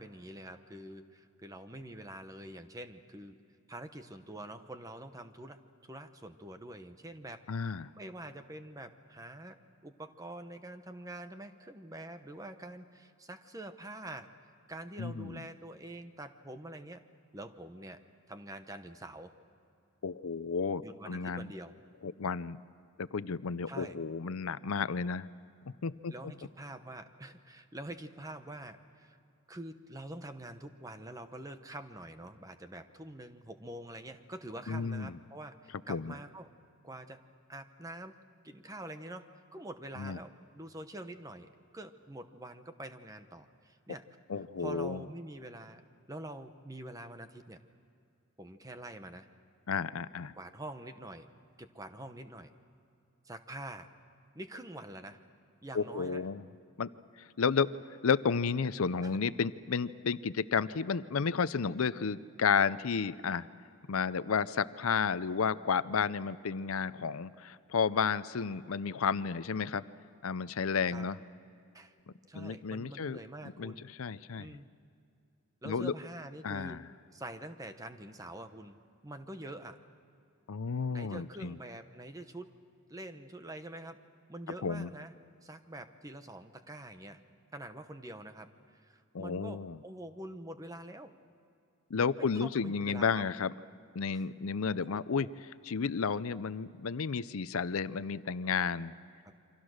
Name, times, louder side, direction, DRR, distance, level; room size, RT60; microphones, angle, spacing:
voice 1, 0.0-3.3 3.7-9.6 9.8-14.3 14.7-17.0 17.3-18.0 18.3-19.3 20.8-21.7 23.7-24.0 26.1-29.2 29.5-36.5 36.8-37.2 37.5-38.1 38.4-41.5 41.7-44.0 44.6-45.8 46.1-47.6 48.4-49.3 50.3-51.3 51.6-52.5 53.2-53.9 54.3-55.2 55.6-56.2 59.0-59.2 70.9-71.1 71.7-71.9 72.3-73.8 74.4-74.7 75.6-76.8 77.1-78.8 79.0-79.8 80.9-82.5 82.9-84.0 84.3-85.1 85.4-87.2 87.5-91.1 92.2-93.2 94.1-94.2 94.9-95.3, right 1 dB, 15° right, 8 dB, 1.0 m, -46 dB
voice 2, 7.5-7.9 15.0-15.4 20.0-21.5 22.0-22.6 23.0-25.3 25.8-26.1 34.7-35.2 35.9-36.1 40.0-40.2 44.3-45.0 49.7-50.3 55.7-56.4 56.8-56.9 57.2-63.5 63.9-69.8 70.2-71.2 72.3-73.2 73.6-73.7 74.0-74.6 75.6-75.9 76.4-76.8 80.5-81.6 84.6-84.9 89.1-89.8 91.9-93.5 93.9-95.3 95.6-98.9, left 5 dB, 75° left, 15 dB, 0.6 m, -32 dB
28.5 x 25.0 x 6.4 m, 2.6 s
head